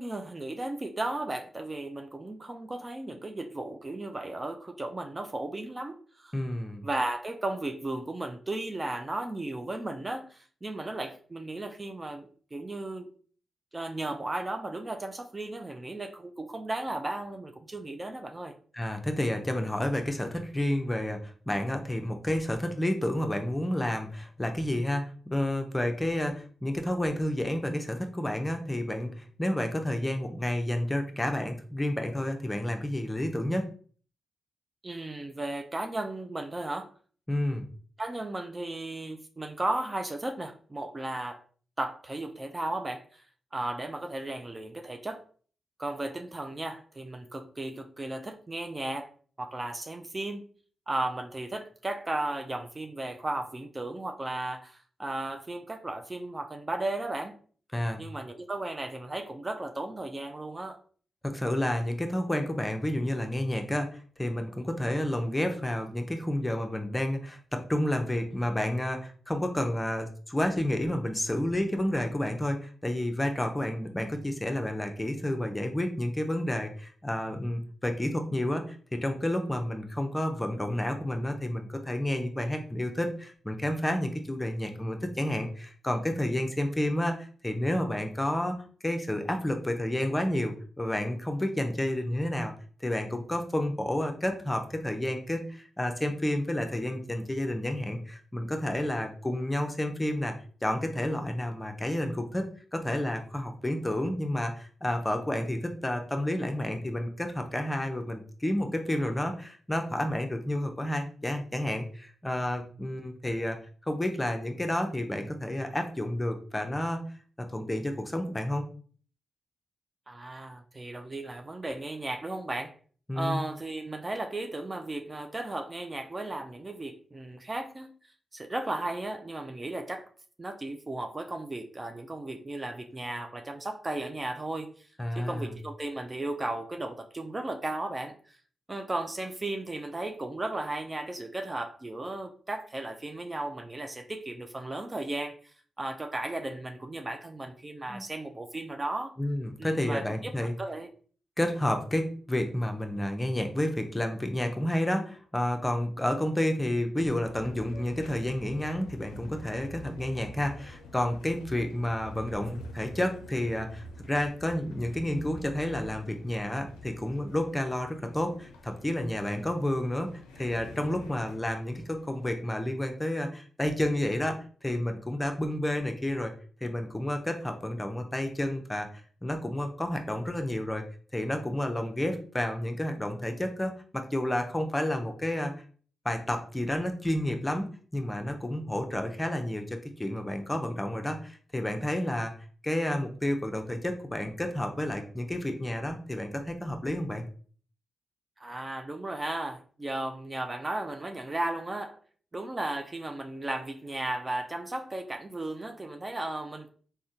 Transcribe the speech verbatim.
Ờ, nghĩ đến việc đó á bạn, tại vì mình cũng không có thấy những cái dịch vụ kiểu như vậy ở kh chỗ mình nó phổ biến lắm. Ừm. Và cái công việc vườn của mình tuy là nó nhiều với mình á, nhưng mà nó lại mình nghĩ là khi mà, kiểu như, ờ, nhờ một ai đó mà đứng ra chăm sóc riêng á, thì mình nghĩ là cũng cũng không đáng là bao nên mình cũng chưa nghĩ đến á bạn ơi. À, thế thì, à, cho mình hỏi về cái sở thích riêng về, à, bạn á, thì một cái sở thích lý tưởng mà bạn muốn làm là cái gì ha? Ờ, về cái, a, những cái thói quen thư giãn và cái sở thích của bạn á, thì bạn nếu mà bạn có thời gian một ngày dành cho cả bạn, riêng bạn thôi á, thì bạn làm cái gì là lý tưởng nhất? Ừm, về cá nhân mình thôi hả? Ừm. Cá nhân mình thì mình có hai sở thích nè, một là tập thể dục thể thao á bạn, ờ, để mà có thể rèn luyện cái thể chất. Còn về tinh thần nha, thì mình cực kỳ, cực kỳ là thích nghe nhạc hoặc là xem phim. Ờ, mình thì thích các, a, dòng phim về khoa học viễn tưởng hoặc là, à, phim các loại phim hoạt hình ba D đó bạn. À. Nhưng mà những cái thói quen này thì mình thấy cũng rất là tốn thời gian luôn á. Thật sự là những cái thói quen của bạn, ví dụ như là nghe nhạc á, thì mình cũng có thể lồng ghép vào những cái khung giờ mà mình đang tập trung làm việc mà bạn, à, không có cần, à, quá suy nghĩ mà mình xử lý cái vấn đề của bạn thôi. Tại vì vai trò của bạn, bạn có chia sẻ là bạn là kỹ sư và giải quyết những cái vấn đề, ờ, ừm, về kỹ thuật nhiều á, thì trong cái lúc mà mình không có vận động não của mình á, thì mình có thể nghe những bài hát mình yêu thích, mình khám phá những cái chủ đề nhạc mà mình thích chẳng hạn. Còn cái thời gian xem phim á, thì nếu mà bạn có cái sự áp lực về thời gian quá nhiều và bạn không biết dành cho gia đình như thế nào, thì bạn cũng có phân bổ, a, kết hợp cái thời gian kết à, xem phim với lại thời gian dành cho gia đình chẳng hạn. Mình có thể là cùng nhau xem phim nè, chọn cái thể loại nào mà cả gia đình cùng thích, có thể là khoa học viễn tưởng nhưng mà, à, vợ của bạn thì thích, à, tâm lý lãng mạn thì mình kết hợp cả hai và mình kiếm một cái phim nào đó nó thỏa mãn được nhu cầu của hai chẳng chẳng hạn. Ờ, ừm, thì, à, không biết là những cái đó thì bạn có thể, a, áp dụng được và nó, à, thuận tiện cho cuộc sống của bạn hông? À, thì đầu tiên là cái vấn đề nghe nhạc, đúng hông bạn? Ừm. Ờ, thì mình thấy là cái ý tưởng mà việc, ờ, kết hợp nghe nhạc với làm những cái việc, ừm, khác á, sẽ rất là hay á, nhưng mà mình nghĩ là chắc nó chỉ phù hợp với công việc, ờ, những công việc như là việc nhà hoặc là chăm sóc cây ở nhà thôi, chứ công việc À. trên công ty mình thì yêu cầu cái độ tập trung rất là cao á bạn. Ơ, còn xem phim thì mình thấy cũng rất là hay nha, cái sự kết hợp giữa các thể loại phim với nhau mình nghĩ là sẽ tiết kiệm được phần lớn thời gian, ờ, cho cả gia đình mình cũng như bản thân mình khi mà xem một bộ phim nào đó, Ừm, thế ừm, thì, à, và cũng bạn giúp có mình thể có thể kết hợp cái việc mà mình, à, nghe nhạc với việc làm việc nhà cũng hay đó. Ờ, còn ở công ty thì ví dụ là tận dụng những cái thời gian nghỉ ngắn thì bạn cũng có thể kết hợp nghe nhạc ha. Còn cái việc mà vận động thể chất thì, à, thực ra có những cái nghiên cứu cho thấy là làm việc nhà á, thì cũng đốt calo rất là tốt, thậm chí là nhà bạn có vườn nữa, thì, à, trong lúc mà làm những cái c công việc mà liên quan tới, a, tay chân như vậy đó, thì mình cũng đã bưng bê này kia rồi, thì mình cũng, a, kết hợp vận động, a, tay chân và nó cũng, a, có hoạt động rất là nhiều rồi, thì nó cũng là lồng ghép vào những cái hoạt động thể chất á. Mặc dù là không phải là một cái, a, bài tập gì đó nó chuyên nghiệp lắm, nhưng mà nó cũng hỗ trợ khá là nhiều cho cái chuyện mà bạn có vận động rồi đó. Thì bạn thấy là cái, a, mục tiêu vận động thể chất của bạn kết hợp với lại những cái việc nhà đó, thì bạn có thấy có hợp lý hông bạn? À, đúng rồi ha, giờ nhờ bạn nói là mình mới nhận ra luôn á. Đúng là khi mà mình làm việc nhà và chăm sóc cây cảnh vườn á, thì mình thấy là, ờ, mình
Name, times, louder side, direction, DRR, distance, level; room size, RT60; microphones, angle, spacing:
voice 1, 0.0-6.4 6.8-13.1 13.7-18.5 34.8-36.9 38.0-41.4 41.8-43.2 43.5-45.2 45.8-49.1 49.4-50.4 50.9-57.4 58.0-60.8 120.1-122.7 123.1-127.9 128.3-130.1 130.4-138.4 138.7-149.1 149.6-150.3 150.6-150.9 198.4-202.0 202.3-206.7, right 2 dB, 30° right, 5 dB, 0.4 m, -35 dB
voice 2, 6.3-6.8 18.7-33.7 37.3-37.6 57.7-58.0 61.2-88.6 88.8-92.5 92.8-100.3 100.6-113.6 113.8-117.0 117.4-118.7 123.1-123.4 135.0-135.5 147.9-148.0 149.2-150.5 151.4-176.3 176.6-178.9 179.2-180.8 181.1-185.5 186.0-192.3 192.6-197.2, left 1 dB, 15° left, 5 dB, 0.7 m, -30 dB
sound 1, 157.2-172.3, left 1 dB, 90° left, 0.4 m, -47 dB
3.5 x 2.2 x 2.7 m, 0.44 s
supercardioid pair, 40°, 0 cm